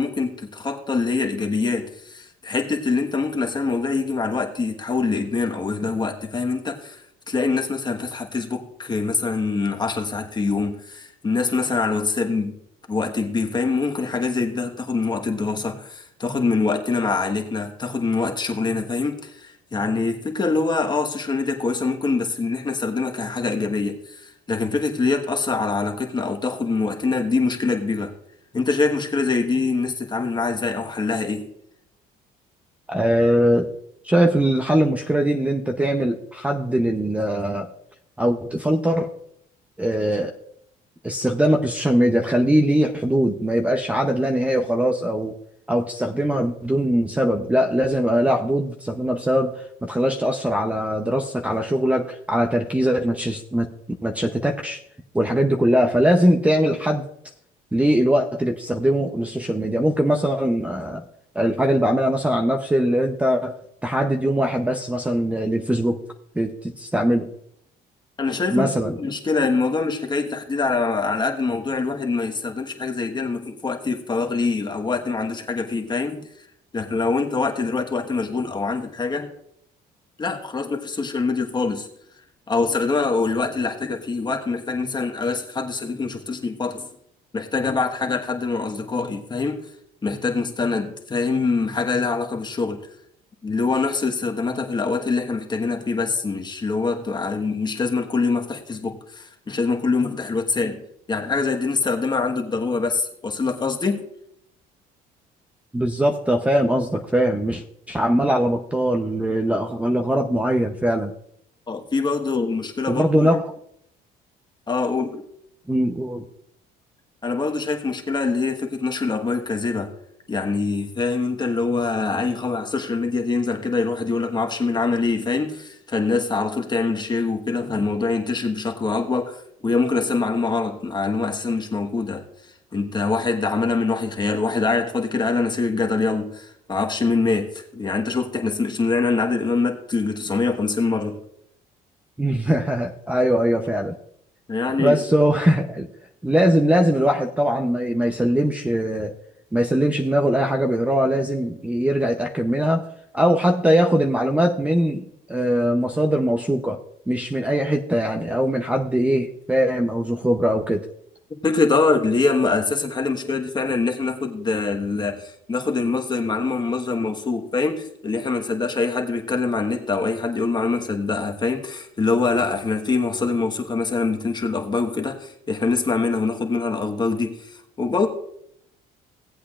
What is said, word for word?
ممكن تتخطى اللي هي الايجابيات، في حته اللي انت ممكن اصلا الموضوع يجي مع الوقت يتحول لادمان او اهدار وقت، فاهم انت؟ تلاقي الناس مثلا فاتحه فيسبوك مثلا عشر ساعات في اليوم، الناس مثلا على الواتساب بوقت كبير، فاهم؟ ممكن حاجات زي ده تاخد من وقت الدراسه، تاخد من وقتنا مع عائلتنا، تاخد من وقت شغلنا، فاهم؟ يعني الفكره اللي هو اه السوشيال ميديا كويسه ممكن، بس ان احنا نستخدمها كحاجه ايجابيه، لكن فكره اللي هي تاثر على علاقتنا او تاخد من وقتنا دي مشكله كبيره. انت شايف مشكله زي دي الناس تتعامل معاها ازاي او حلها ايه؟ آه، شايف الحل المشكلة دي إن أنت تعمل حد لل أو تفلتر آه، استخدامك للسوشيال ميديا، تخليه ليه حدود، ما يبقاش عدد لا نهائي وخلاص، او او تستخدمها بدون سبب. لا، لازم يبقى لها حدود بتستخدمها بسبب، ما تخليهاش تأثر على دراستك، على شغلك، على تركيزك، ما تشش- ما ما تشتتكش والحاجات دي كلها. فلازم تعمل حد للوقت اللي بتستخدمه للسوشيال ميديا. ممكن مثلا آه، الحاجة اللي بعملها مثلا عن نفسي، اللي انت تحدد يوم واحد بس مثلا للفيسبوك تستعمله انا شايف ان مثلا. المشكله الموضوع مش حكايه تحديد على على قد الموضوع الواحد ما يستخدمش حاجه زي دي لما يكون في وقت فراغ ليه او وقت ما عندوش حاجه فيه، فاهم؟ لكن لو انت وقت دلوقتي وقت مشغول او عندك حاجه، لا خلاص ما في السوشيال ميديا خالص، او استخدمها او الوقت اللي احتاجها فيه، وقت محتاج مثلا اراسل حد صديقي ما شفتوش من فتره، محتاج ابعت حاجه لحد من اصدقائي، فاهم؟ محتاج مستند، فاهم؟ حاجه لها علاقه بالشغل، اللي هو نحصر استخداماتها في الأوقات اللي إحنا محتاجينها فيه بس، مش اللي هو تبقى- مش لازم كل يوم أفتح فيسبوك، مش لازم كل يوم أفتح الواتساب، يعني حاجة زي دي نستخدمها عند الضرورة بس. واصل لك قصدي؟ بالظبط، فاهم قصدك، فاهم. مش مش عمال على بطال ل- لغرض معين فعلا. اه في برضه مشكلة وبرضه برضه. نق اه قول. انا برضو شايف مشكله اللي هي فكره نشر الاخبار الكاذبه، يعني فاهم انت اللي هو اي خبر على السوشيال ميديا ينزل كده يروح يقول لك ما اعرفش مين عمل ايه، فاهم؟ فالناس على طول تعمل شير وكده، فالموضوع ينتشر بشكل اكبر، وهي ممكن اساسا معلومه غلط، معلومه اساسا مش موجوده، انت واحد عملها من وحي خيال، واحد قاعد فاضي كده قال انا سير الجدل يلا، ما اعرفش مين مات. يعني انت شفت احنا سمعنا ان عادل امام مات تسعمية وخمسين مره. ايوه ايوه فعلا. يعني بس هو لازم لازم الواحد طبعا ما ي- ما يسلمش ما يسلمش دماغه لاي حاجه بيقراها، لازم يرجع يتاكد منها، او حتى ياخد المعلومات من آه، مصادر موثوقه، مش من اي حته يعني، او من حد ايه فاهم او ذو خبره او كده. فكرة اه اللي هي م- اساسا حل المشكلة دي فعلا ان احنا ناخد ال- ناخد المصدر المعلومة من مصدر موثوق، فاهم؟ اللي احنا ما نصدقش اي حد بيتكلم عن النت او اي حد يقول معلومة نصدقها، فاهم؟ اللي هو لا احنا في مصادر موثوقة مثلا بتنشر الاخبار وكده، احنا نسمع منها وناخد منها الاخبار دي. وبرضه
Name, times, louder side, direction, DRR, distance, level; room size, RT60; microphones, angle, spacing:
voice 1, 0.0-7.0 7.3-12.5 12.9-28.1 28.5-31.5 68.2-68.7 69.0-76.3 76.7-79.3 80.2-81.9 82.5-86.9 87.3-89.6 90.0-92.8 93.4-100.8 101.1-104.0 111.7-113.0 114.7-115.2 117.2-119.9 120.3-132.2 132.7-141.2 144.5-145.0 161.4-178.1, left 4 dB, 25° left, 3 dB, 1.3 m, -24 dB
voice 2, 32.9-33.7 34.0-37.7 38.2-39.1 39.8-40.3 41.0-45.3 45.7-53.7 54.0-54.8 55.1-57.1 57.7-61.0 61.3-66.0 66.3-67.3 68.5-69.0 105.7-111.1 112.9-113.5 115.7-116.2 142.2-144.0 144.8-145.9 146.2-149.1 149.5-152.9 153.1-156.8 157.1-160.9, equal, 10° right, 4 dB, 0.7 m, -21 dB
17.5 x 8.1 x 2.5 m, 0.72 s
cardioid pair, 110°, 17 cm